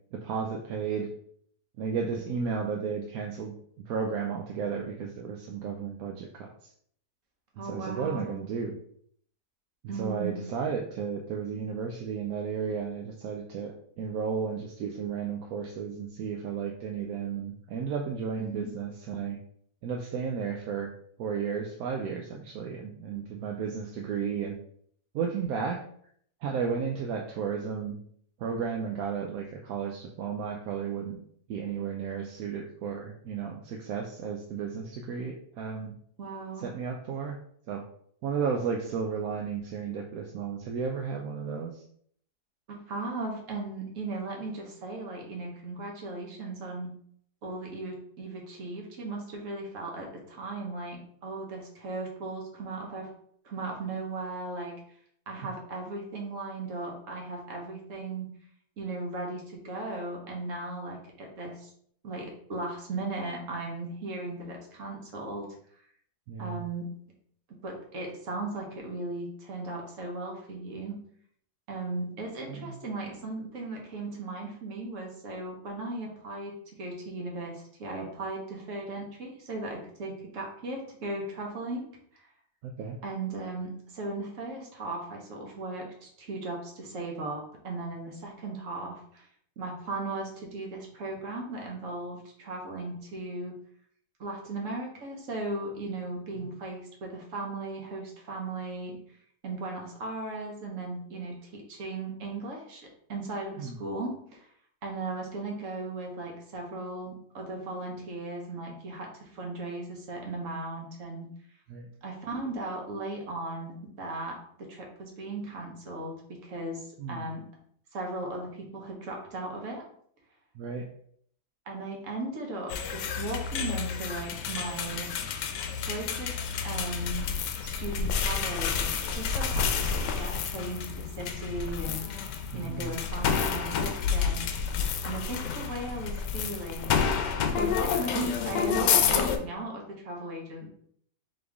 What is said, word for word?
deposit paid, and they get this email that they had canceled the program altogether because there was some government budget cuts. And so Oh, I said, what am I wow. going to do? And so I Mm, decided to, there was a university in that area, and I decided to enroll and just do some random courses and see if I liked any of them. And I ended up enjoying mhm. business, and I ended up staying there for four years, five years actually, and, and did my business degree. And looking back, had I went into that tourism program and got a like a college diploma, I probably wouldn't be anywhere near as suited for, you know, success as the business degree um Wow. set me up for. So one of those like silver lining serendipitous moments. Have you ever had one of those? I have, and, you know, let me just say, like, you know, congratulations on all that you've you've achieved. You must have really felt at the time like, "Oh, this curveball's come out of ev come out of nowhere, like, I have everything lined up. I have everything, you know, ready to go, and now, like, at this, like, last minute, I'm hearing that it's cancelled." Yeah. Um, but it sounds like it really turned out so well for you. Um, it's Yeah. interesting, like something that came to mind for me was so when I applied to go to university, I applied deferred entry so that I could take a gap year to go traveling. Okay. And um, so in the first half, I sort of worked two jobs to save up. And then in the second half, my plan was to do this program that involved traveling to Latin America. So, you know, being placed with a family, host family in Buenos Aires, and then, you know, teaching English inside of a Hmm. school. And then I was going to go with like several other volunteers, and like you had to fundraise a certain amount. And Right. I found out late on that the trip was being cancelled because Hmm. um, several other people had dropped out of it. Right. And I ended up just walking into like my closest um, student travel agent who so happy to get a plane to the city and, you know, go Hmm. as far as I booked in. And I think the way I was feeling, it wasn't necessarily that I was dropping out of the travel agent.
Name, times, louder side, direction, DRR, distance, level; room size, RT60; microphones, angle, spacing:
voice 1, 0.1-1.1 1.8-3.5 3.9-6.5 7.6-8.8 10.0-19.4 19.8-20.9 21.2-24.6 25.1-25.8 26.4-28.0 28.4-31.2 31.5-35.9 36.6-37.4 37.7-37.8 38.2-41.8 66.3-66.6 72.5-72.8 82.6-83.0 103.6-103.8 111.7-111.8 117.0-117.2 120.6-120.9 132.5-132.9, right 6 dB, 70° right, 1 dB, 0.9 m, -33 dB
voice 2, 7.5-8.4 9.9-10.4 18.4-18.7 36.2-36.7 42.7-46.9 47.4-53.1 53.4-54.7 55.3-58.3 58.8-61.7 62.0-65.5 66.4-66.9 67.5-71.0 71.7-82.2 83.0-89.3 89.6-93.6 94.2-99.0 99.4-104.5 104.8-111.3 112.0-117.4 117.9-119.8 121.7-125.1 125.8-127.3 127.6-134.5 135.0-137.0 137.6-140.7, right 2 dB, 50° right, 0 dB, 1.3 m, -37 dB
sound 1, 122.7-139.4, left 6 dB, 85° left, 1.2 m, -29 dB
3.8 x 3.2 x 3.4 m, 0.63 s
omnidirectional pair, 1.8 m